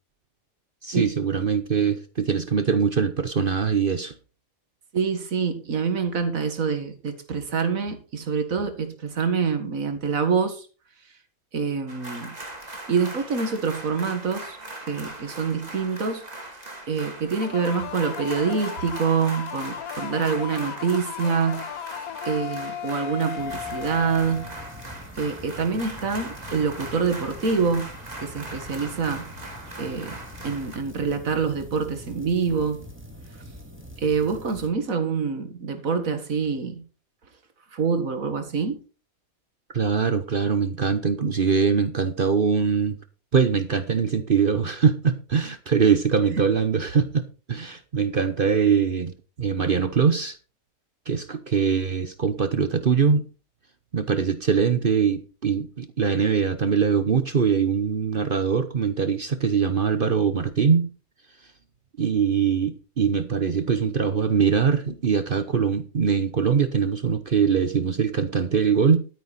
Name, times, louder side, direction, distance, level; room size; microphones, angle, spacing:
voice 1, 0.8-4.1 39.7-43.0 43.3-50.4 51.1-53.3 53.9-60.9 62.0-69.0, right 6 dB, 45° right, 1.0 m, -22 dB
voice 2, 4.9-10.7 11.5-12.4 12.9-14.6 14.9-16.5 16.9-21.7 22.2-24.5 25.2-27.9 28.2-29.3 29.8-32.8 34.0-36.8 37.7-38.8 46.3-46.5, right 5 dB, 70° right, 2.2 m, -26 dB
sound 1, 11.9-30.8, right 2 dB, 30° right, 2.4 m, -40 dB
sound 2, 17.4-25.0, left 10 dB, 85° left, 1.2 m, -36 dB
sound 3, 23.4-34.7, equal, 10° right, 2.5 m, -43 dB
13.0 x 9.4 x 4.1 m
omnidirectional pair, 1.5 m